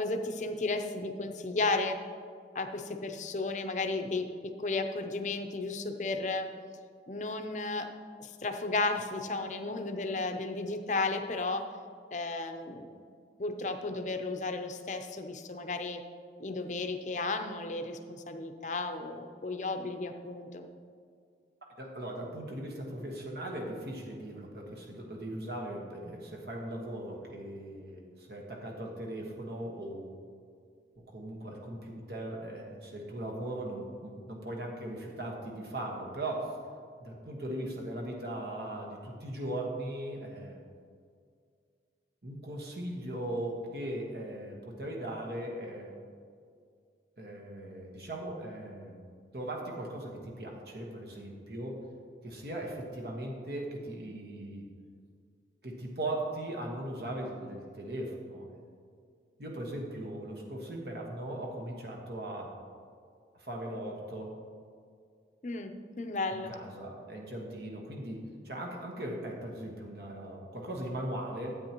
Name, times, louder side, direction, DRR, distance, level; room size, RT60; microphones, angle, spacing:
voice 1, 0.0-2.0 2.5-4.3 4.6-6.5 7.1-7.9 8.2-11.7 12.1-12.9 13.4-16.0 16.4-20.7 65.4-66.5, left 3 dB, 40° left, 6 dB, 0.6 m, -34 dB
voice 2, 21.8-30.1 31.1-36.5 37.0-40.6 42.2-45.9 47.2-49.0 49.3-51.8 52.2-54.7 55.6-58.5 59.4-62.5 63.3-64.3 66.3-71.6, right 1 dB, 65° right, -1 dB, 1.3 m, -39 dB
12.5 x 8.4 x 3.0 m, 2.2 s
head